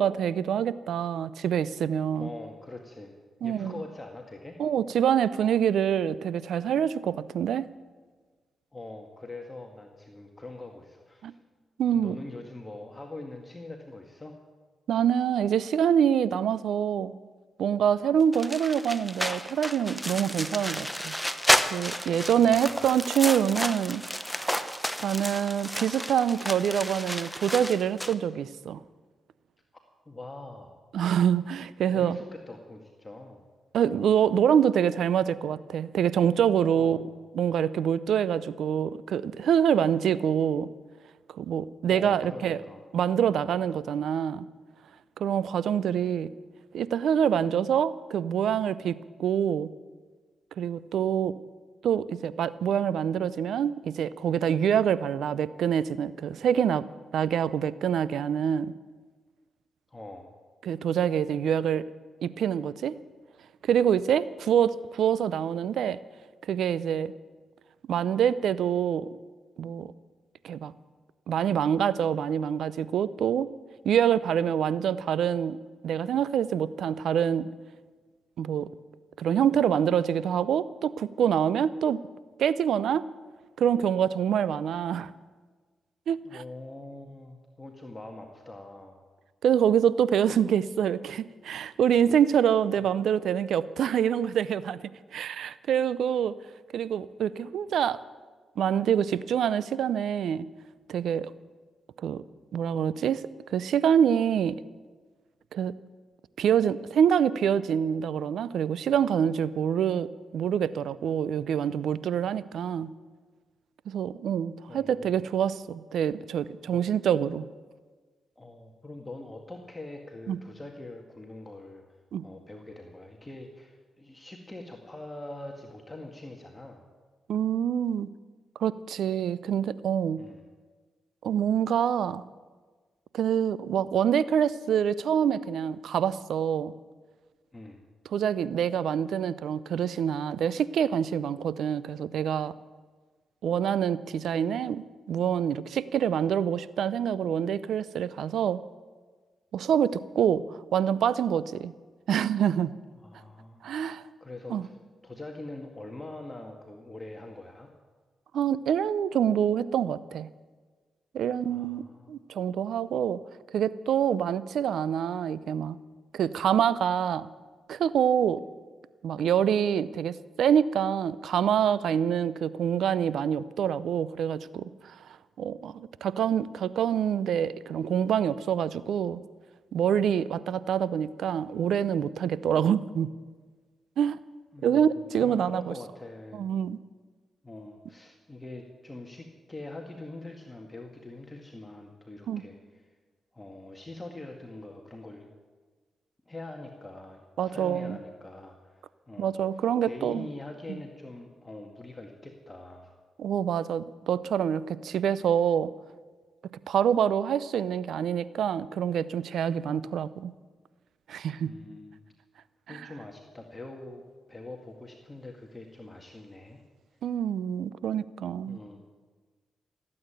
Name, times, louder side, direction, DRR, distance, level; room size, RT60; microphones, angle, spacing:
voice 1, 0.0-2.3 3.4-3.8 4.6-7.7 11.2-11.3 11.8-12.2 14.9-17.1 17.6-21.1 21.7-28.8 30.9-32.2 33.7-37.0 37.3-40.7 41.3-42.6 42.9-44.5 45.2-46.3 46.7-49.7 50.6-51.3 51.8-56.9 57.1-58.7 60.6-61.8 62.2-63.0 63.6-66.0 66.4-67.1 67.9-69.1 69.6-69.9 70.4-70.7 71.3-73.5 73.8-75.6 75.8-77.5 78.4-78.7 79.2-82.0 82.4-83.0 83.6-85.1 86.1-86.4 89.4-94.8 95.1-96.3 96.7-98.0 98.6-100.5 100.9-101.3 102.0-102.2 102.5-103.2 103.5-104.6 105.5-105.7 106.4-112.9 113.9-117.5 120.3-120.4 122.1-122.2 127.3-128.1 128.6-130.2 131.2-132.2 133.1-136.7 138.1-142.5 143.4-148.6 149.5-150.4 150.7-151.7 152.1-152.7 153.6-154.0 154.5-154.7 158.3-160.3 161.1-163.2 163.5-165.8 166.1-167.3 167.7-168.4 169.0-174.7 175.4-179.2 179.7-183.1 184.0-184.2 184.6-185.7 186.3-186.8 192.3-192.4 197.4-198.0 199.2-200.3 200.7-200.8 203.2-205.7 206.7-210.3 211.1-211.5 212.7-212.9 217.0-218.6, right 9 dB, 75° right, 17 dB, 0.5 m, -26 dB
voice 2, 2.1-4.6 8.7-11.4 11.9-14.4 22.4-22.8 30.1-30.8 31.9-33.4 36.7-37.1 41.9-42.8 59.9-60.3 86.2-89.0 114.7-115.2 116.7-116.9 118.4-126.8 130.2-130.4 137.5-137.8 153.0-153.6 154.2-154.7 155.0-157.7 161.4-162.1 184.5-186.4 187.4-192.9 193.3-195.3 196.3-199.3 199.8-202.9 211.4-212.1 212.7-216.6 218.5-218.8, left 2 dB, 20° left, 2 dB, 1.9 m, -43 dB
sound 1, 18.3-28.1, equal, ahead, 1.2 m, -31 dB
17.0 x 8.7 x 9.0 m, 1.4 s
supercardioid pair, 45°, 0 cm